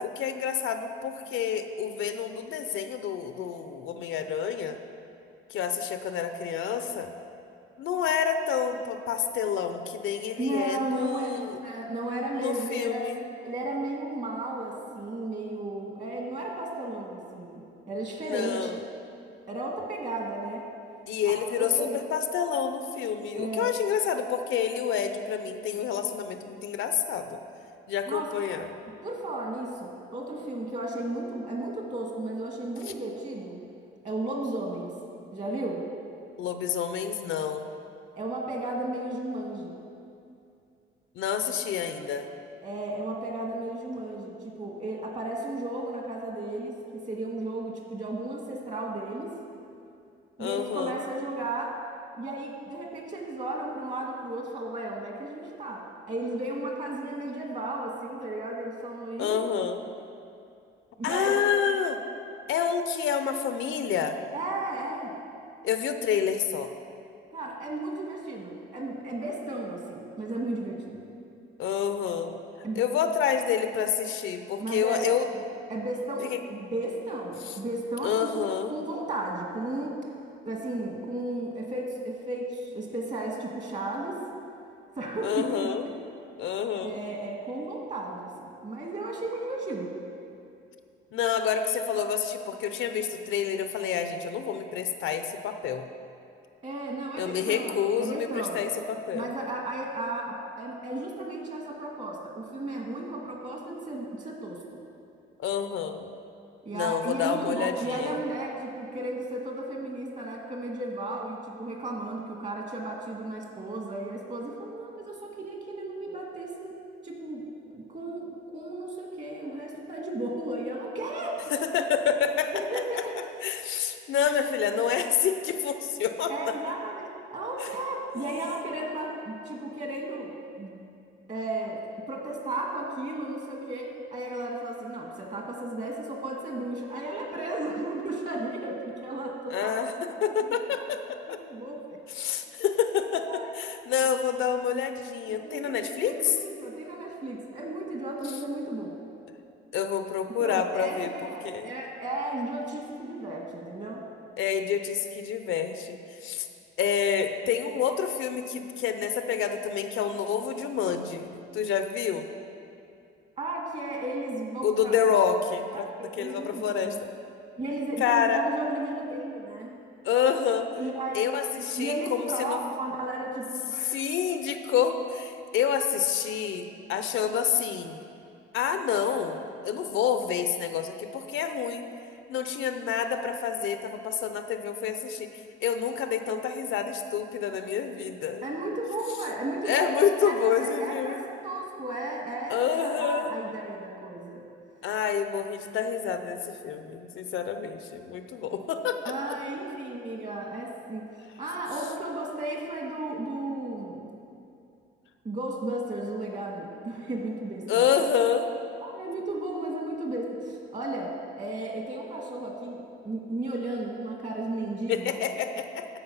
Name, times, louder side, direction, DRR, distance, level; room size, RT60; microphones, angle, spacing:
voice 1, 0.0-4.8 5.5-7.1 7.8-11.6 12.3-13.2 18.2-18.8 21.1-27.4 27.9-28.7 36.4-37.7 41.2-42.3 50.4-51.0 59.2-59.8 61.0-62.0 62.5-64.2 65.6-66.7 71.6-72.3 72.8-75.3 76.2-76.4 78.0-78.7 85.2-85.8 86.4-87.0 91.1-95.8 97.2-99.3 105.4-106.1 106.7-108.2 121.5-122.5 122.9-123.0 123.4-126.5 128.2-128.5 139.5-141.0 141.3-141.4 142.1-146.1 149.7-151.7 154.4-156.5 156.8-162.3 164.6-167.0 168.0-168.4 170.0-170.7 171.1-172.6 173.8-178.0 178.5-181.8 182.3-188.5 189.7-191.2 192.5-193.3 194.8-199.1 207.7-208.5 214.9-215.9, left 8 dB, 80° left, 8 dB, 0.7 m, -28 dB
voice 2, 10.4-13.1 13.4-18.8 19.5-20.7 21.3-21.9 23.3-23.7 28.1-28.3 29.0-33.6 34.0-34.9 35.3-35.8 38.1-39.8 42.6-49.4 50.4-51.8 52.1-59.5 61.0-61.5 64.3-65.1 67.3-71.0 72.6-72.8 74.6-75.1 75.7-80.0 80.4-84.2 85.0-85.5 85.8-85.9 86.8-89.9 96.6-98.6 99.1-104.8 106.6-116.8 117.0-121.5 122.5-123.1 126.3-130.3 130.6-130.8 131.3-131.8 132.1-139.8 141.3-142.0 143.3-143.5 145.3-148.9 150.4-154.1 163.4-165.0 165.7-167.0 167.6-169.8 170.8-171.2 171.8-174.0 188.4-194.4 199.1-204.2 205.2-207.8 208.8-212.8 213.0-215.2, right 2 dB, 40° right, 0 dB, 2.1 m, -34 dB
14.0 x 5.0 x 5.5 m, 2.5 s
cardioid pair, 90°, 20 cm